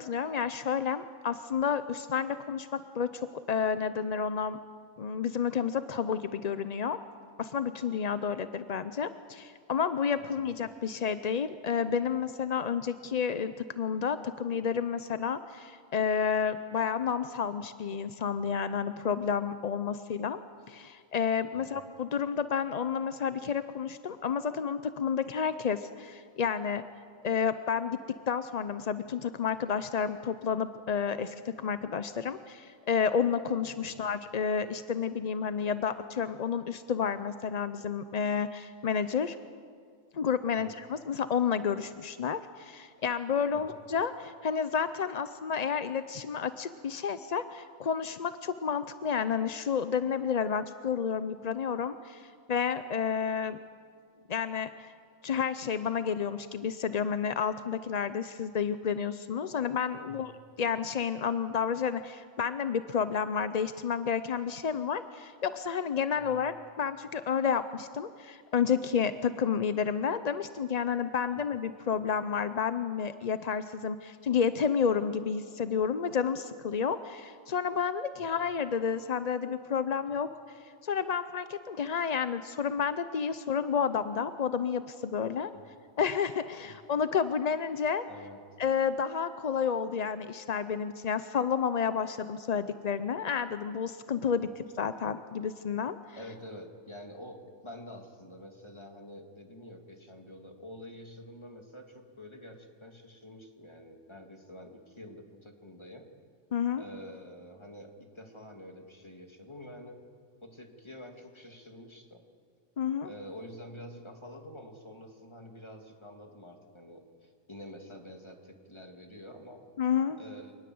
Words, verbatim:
katılıyorum. Yani şöyle, aslında üstlerle konuşmak böyle çok e, ne denir ona, m, bizim ülkemizde tabu gibi görünüyor. Aslında bütün dünyada öyledir bence. Ama bu yapılmayacak bir şey değil. E, benim mesela önceki e, takımımda takım liderim mesela e, bayağı nam salmış bir insandı yani hani problem olmasıyla. Ee, mesela bu durumda ben onunla mesela bir kere konuştum ama zaten onun takımındaki herkes yani e, ben gittikten sonra mesela bütün takım arkadaşlarım toplanıp e, eski takım arkadaşlarım e, onunla konuşmuşlar. E, işte ne bileyim hani ya da atıyorum onun üstü var mesela bizim e, manager, grup managerımız mesela onunla görüşmüşler. Yani böyle olunca hani zaten aslında eğer iletişime açık bir şeyse konuşmak çok mantıklı yani hani şu denilebilir hani ben çok yoruluyorum, yıpranıyorum ve e, yani her şey bana geliyormuş gibi hissediyorum hani altımdakilerde siz de yükleniyorsunuz hani ben bu yani şeyin davranışı hani bende mi bir problem var, değiştirmem gereken bir şey mi var yoksa hani genel olarak ben çünkü öyle yapmıştım. Önceki takım liderimle demiştim ki yani hani bende mi bir problem var, ben mi yetersizim çünkü yetemiyorum gibi hissediyorum ve canım sıkılıyor. Sonra bana dedi ki hayır dedi, sende dedi bir problem yok. Sonra ben fark ettim ki ha yani sorun bende değil, sorun bu adamda, bu adamın yapısı böyle. Onu kabullenince e, daha kolay oldu yani işler benim için. Yani sallamamaya başladım söylediklerini. Ha dedim bu sıkıntılı bir tip zaten gibisinden. Evet evet yani o ben de aslında mesela hani dedim ya geçen bir oda o olayı yaşadığımda mesela çok böyle gerçekten şaşırmıştım yani neredeyse ben iki yıldır bu takımdayım. Hı hı. Ee, hani ilk defa hani öyle bir şey yaşadım ve hani o tepkiye ben çok şaşırmıştım. Hı hı. Ee, o yüzden birazcık afalladım ama sonrasında hani birazcık anladım artık hani yine mesela benzer tepkiler veriyor ama Hı hı. e,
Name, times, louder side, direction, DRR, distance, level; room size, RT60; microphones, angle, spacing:
voice 1, 0.0-4.6 5.0-7.0 7.4-20.4 20.7-26.8 27.2-28.0 28.3-39.4 40.1-53.6 54.3-54.9 55.2-60.3 60.6-80.3 80.8-85.5 86.0-88.0 88.6-96.0 106.5-106.8 112.8-113.1 119.8-120.2, left 7 dB, 50° left, 12 dB, 0.4 m, -30 dB
voice 2, 10.2-10.5 21.5-21.8 33.8-34.0 40.5-40.7 43.5-43.8 60.0-60.2 66.1-66.3 71.3-71.4 78.2-78.3 85.5-85.7 86.6-86.8 88.1-88.4 94.2-94.5 96.2-106.1 106.8-110.0 110.4-112.2 113.0-119.7 120.2-120.6, left 1 dB, 20° left, 3 dB, 2.4 m, -48 dB
25.5 x 19.5 x 7.8 m, 2.2 s
omnidirectional pair, 1.5 m